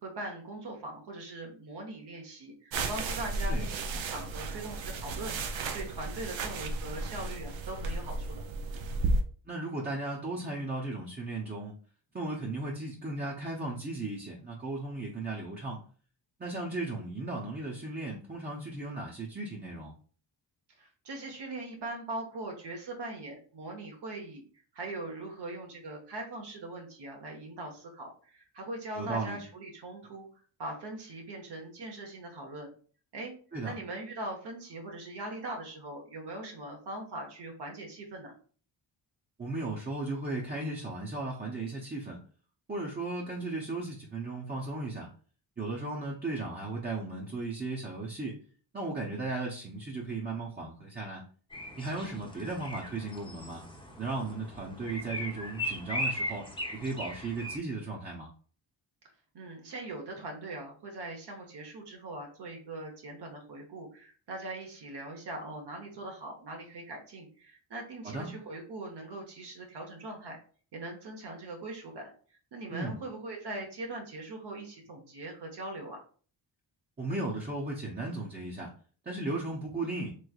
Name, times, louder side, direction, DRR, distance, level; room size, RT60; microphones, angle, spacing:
voice 1, 0.0-8.4 20.8-24.4 24.7-30.3 30.6-32.7 33.1-33.3 33.6-38.3 59.3-70.4 70.7-72.0 72.5-76.0, right 2 dB, 60° right, 1 dB, 1.0 m, -41 dB
sound 1, 2.7-9.2, right 2 dB, 80° right, 0.6 m, -33 dB
voice 2, 9.4-11.7 12.1-15.8 16.4-19.9 29.0-29.4 33.5-33.7 39.4-42.2 42.7-45.1 45.6-48.4 48.7-51.2 51.8-53.6 54.0-58.3 68.0-68.3 72.7-72.9 77.0-78.7 79.0-80.1, right 2 dB, 20° right, -2 dB, 0.8 m, -36 dB
sound 2, 51.5-57.6, equal, 10° left, 0.8 m, -38 dB
3.3 x 3.2 x 2.4 m, 0.42 s
cardioid pair, 90°, 45 cm